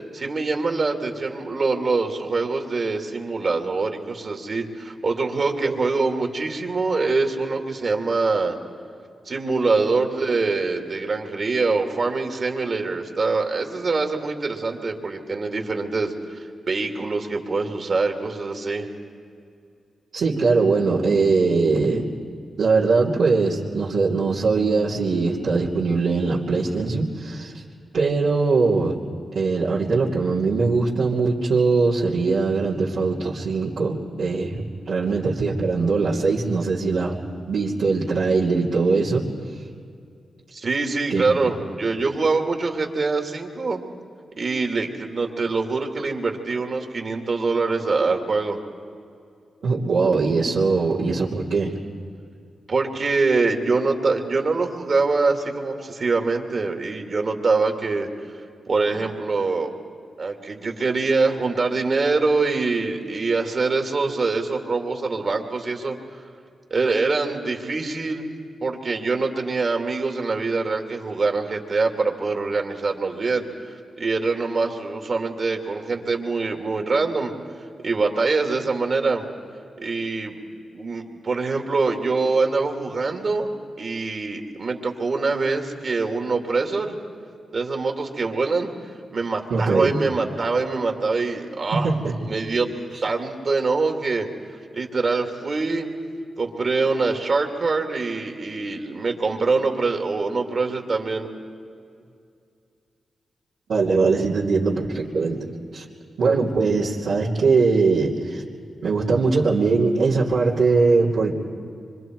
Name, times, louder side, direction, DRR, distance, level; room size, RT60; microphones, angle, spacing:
voice 1, 0.1-8.6 9.3-18.9 40.5-43.8 44.4-48.6 52.7-58.1 58.7-59.7 60.2-66.0 66.7-68.3 68.6-77.3 77.8-79.3 79.8-80.4 80.7-83.5 83.8-87.0 87.5-91.9 92.3-92.7 93.0-94.3 94.7-95.9 96.4-101.3, right 3 dB, 55° right, 3 dB, 2.7 m, -24 dB
voice 2, 20.1-22.1 22.6-27.6 27.9-29.0 29.3-37.2 37.5-39.2 39.5-39.6 41.1-41.5 49.6-51.7 89.5-90.0 91.7-92.2 103.7-105.8 106.2-108.4 108.8-111.3, right 4 dB, 80° right, -9 dB, 2.8 m, -21 dB
26.0 x 25.0 x 4.6 m, 2.4 s
cardioid pair, 55°, 0 cm